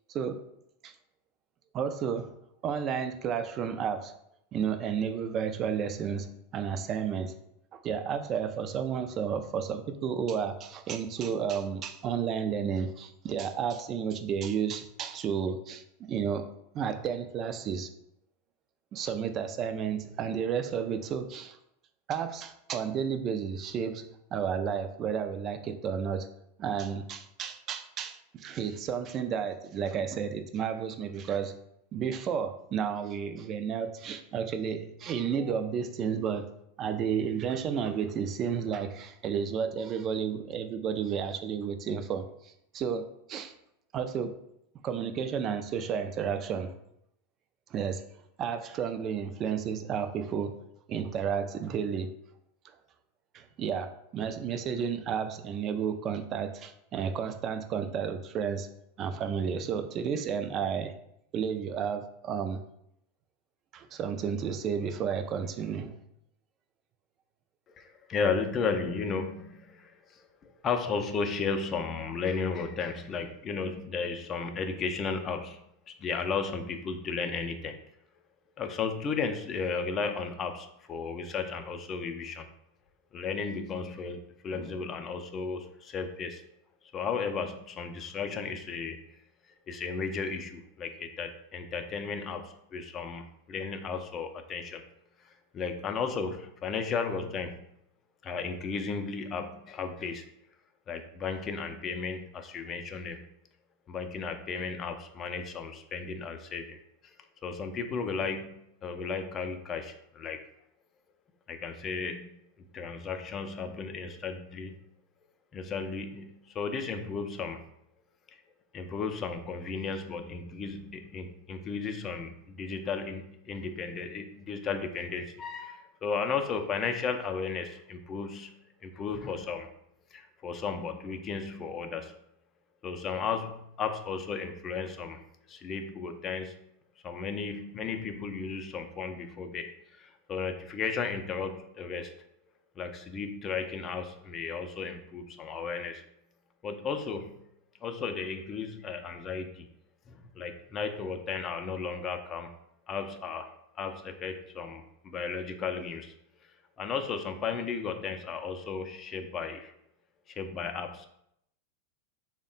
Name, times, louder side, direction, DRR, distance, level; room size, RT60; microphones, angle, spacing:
voice 1, 0.1-0.4 0.8-0.9 1.7-2.3 2.6-4.1 4.5-7.3 7.7-16.5 16.7-17.9 18.9-21.6 22.1-26.3 26.6-31.5 31.9-36.5 36.8-43.5 43.9-44.3 44.8-46.8 47.7-48.0 48.4-50.5 50.9-52.1 53.3-58.7 59.0-60.9 61.3-62.6 63.7-66.0, right 7 dB, 40° right, 8 dB, 0.4 m, -32 dB
voice 2, 67.7-77.8 78.6-82.5 83.1-86.4 86.9-89.2 89.7-94.8 95.2-97.6 98.2-100.3 100.9-103.2 103.9-106.8 107.0-107.1 107.4-110.4 111.5-112.3 112.7-114.8 115.5-117.6 118.7-128.5 128.8-129.7 130.1-132.2 132.8-136.6 137.0-142.1 142.8-146.0 146.6-147.4 147.8-149.7 150.1-152.5 152.9-156.1 156.8-159.7 160.3-161.1, left 5 dB, 30° left, 6 dB, 0.5 m, -34 dB
3.4 x 2.1 x 3.9 m, 0.76 s
hypercardioid pair, 100°, 0 cm